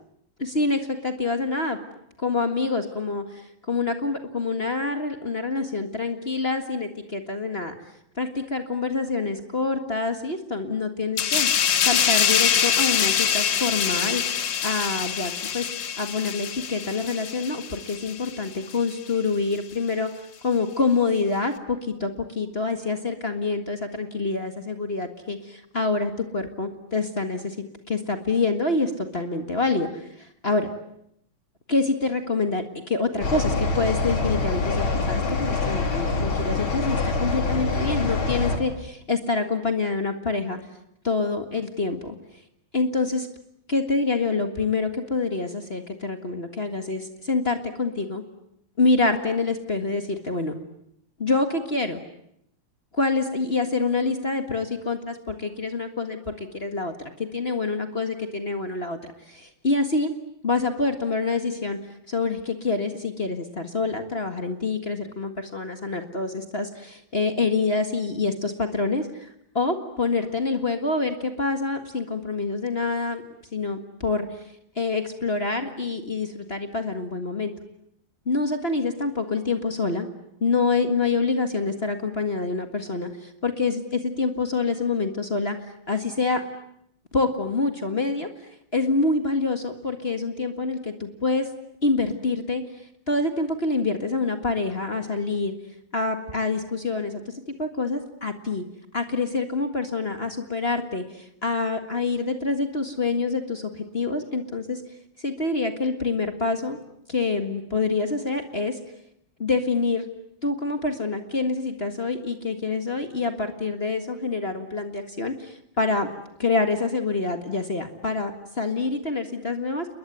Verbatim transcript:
sin expectativas de nada, como amigos, como, como una, conver- como una, re- una relación tranquila, sin etiquetas de nada. Practicar conversaciones cortas y esto, no tienes que saltar directo a una cita formal, a, ya, pues, a ponerle etiqueta a la relación, no, porque es importante construir primero como comodidad, poquito a poquito, ese acercamiento, esa tranquilidad, esa seguridad que ahora tu cuerpo te está necesit que está pidiendo y es totalmente válido. Ahora, ¿qué sí te recomendar? Que otra cosa es que puedes definitivamente decir, sabes que pues, no, no quiero ser consciente, está completamente bien, no tienes que estar acompañada de una pareja todo el tiempo. Entonces, ¿qué te diría yo? Lo primero que podrías hacer, que te recomiendo que hagas, es sentarte contigo, mirarte en el espejo y decirte, bueno, ¿yo qué quiero? ¿Cuál es? Y hacer una lista de pros y contras, por qué quieres una cosa y por qué quieres la otra, qué tiene bueno una cosa y qué tiene bueno la otra. Y así vas a poder tomar una decisión sobre qué quieres, si quieres estar sola, trabajar en ti, crecer como persona, sanar todas estas eh, heridas y, y estos patrones, o ponerte en el juego, ver qué pasa, sin compromisos de nada, sino por eh, explorar y, y disfrutar y pasar un buen momento. No satanices tampoco el tiempo sola, no hay, no hay obligación de estar acompañada de una persona, porque es, ese tiempo sola, ese momento sola, así sea poco, mucho, medio, es muy valioso porque es un tiempo en el que tú puedes invertirte, todo ese tiempo que le inviertes a una pareja, a salir, a, a discusiones, a todo ese tipo de cosas, a ti, a crecer como persona, a superarte, a, a ir detrás de tus sueños, de tus objetivos. Entonces sí te diría que el primer paso que podrías hacer es definir tú como persona qué necesitas hoy y qué quieres hoy, y a partir de eso generar un plan de acción para crear esa seguridad, ya sea para salir y tener citas nuevas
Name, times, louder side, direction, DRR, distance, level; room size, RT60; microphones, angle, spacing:
voice 1, 0.4-1.8 2.2-7.7 8.2-11.5 11.9-15.7 16.0-20.1 20.4-30.7 31.7-40.6 41.0-42.1 42.7-43.3 43.7-48.2 48.8-50.6 51.2-52.0 52.9-60.1 60.4-61.8 62.1-69.3 69.5-73.2 73.5-74.4 74.8-77.5 78.3-80.1 80.4-85.6 85.9-86.4 87.1-91.5 91.8-92.6 93.1-95.6 95.9-97.2 97.6-98.6 98.9-104.8 105.2-106.8 107.1-108.8 109.4-110.1 110.4-116.1 116.4-119.9, left 3 dB, 30° left, 6 dB, 1.9 m, -26 dB
sound 1, 11.2-18.3 18.7-18.9, left 8 dB, 65° left, 1.9 m, -24 dB
sound 2, 33.2-38.6, left 3 dB, 85° left, 4.3 m, -25 dB
29.5 x 21.5 x 9.3 m, 0.75 s
omnidirectional pair, 2.2 m